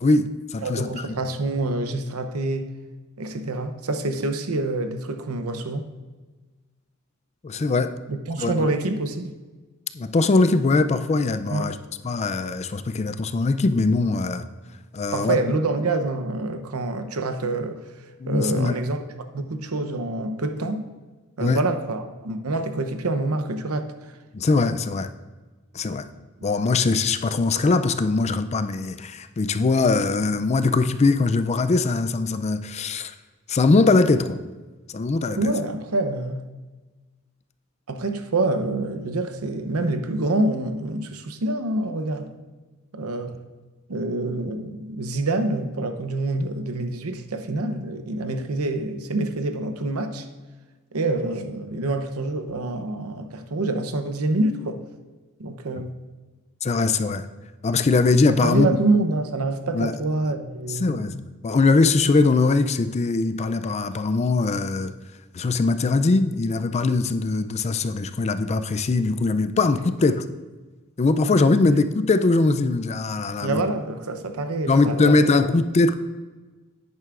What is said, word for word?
Oui, ça peut. Ça- La façon euh, geste raté, et cetera. Ça, c'est c'est aussi euh, des trucs qu'on voit souvent. C'est vrai. Les C'est vrai. tensions dans l'équipe aussi. La tension dans l'équipe, ouais, parfois, il y a, bah, je pense pas, euh, je pense pas qu'il y ait de la tension dans l'équipe, mais bon, euh, euh, Parfois, il ouais, y a de l'eau dans le gaz, hein, euh, quand tu rates, euh, c'est euh, vrai. un exemple, tu rates beaucoup de choses en peu de temps. Euh, Ouais, voilà, quoi. Au moment, tes coéquipiers en ont marre que tu rates. c'est vrai, c'est vrai, c'est vrai. Bon, moi, je, je suis pas trop dans ce cas-là parce que moi, je râle pas, mais, mais tu vois, euh, moi, des coéquipiers, quand je les vois rater, ça, ça, me, ça me, ça me monte à la tête, quoi. Ça me monte à la Ouais, tête. après, euh, après, tu vois, euh, je veux dire que c'est même les plus grands ont, ont ce souci-là, hein, regarde. Euh, euh, Zidane, pour la Coupe du Monde deux mille dix-huit, la finale, il a maîtrisé, il s'est maîtrisé pendant tout le match. Et euh, il a eu un carton, jau- un- un carton rouge à la cent dixième minute, quoi. Donc, euh, C'est vrai, c'est vrai. Ah, parce qu'il avait dit ça apparemment, arrive à tout le monde, hein, ça n'arrive pas ouais, qu'à toi. c'est Et- vrai. c'est vrai. Bah, on lui avait susurré dans l'oreille que c'était, il parlait appara- apparemment, euh, je crois que c'est Materazzi, il avait parlé de, de- de sa sœur et je crois qu'il n'avait pas apprécié, du coup il a mis bam, coup de tête. Et moi parfois j'ai envie de mettre des coups de tête aux gens aussi. Je me dis, ah là là, Mais mais voilà, donc ça, ça j'ai t'arrive, envie de ça te arrive à mettre un toi. coup de tête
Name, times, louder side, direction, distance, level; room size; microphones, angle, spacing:
voice 1, 0.0-1.1 7.4-8.0 8.4-8.7 9.9-11.8 12.0-14.4 14.9-15.4 18.2-18.8 21.4-21.6 24.3-25.1 25.7-26.1 26.4-33.1 33.5-34.4 34.9-35.5 56.6-57.3 57.6-58.7 59.7-59.9 60.7-64.9 65.3-70.2 71.0-73.6 74.7-75.9, left 3 dB, 30° left, 0.4 m, -21 dB
voice 2, 0.6-2.7 3.2-5.9 8.1-9.3 11.5-11.7 15.1-17.9 18.3-19.0 19.3-20.9 21.4-24.1 35.4-36.4 37.9-42.3 42.9-43.4 43.9-50.3 50.9-54.8 55.4-56.0 58.4-61.0 73.4-75.3, right 2 dB, 85° right, 0.8 m, -26 dB
10.5 x 9.5 x 2.5 m
head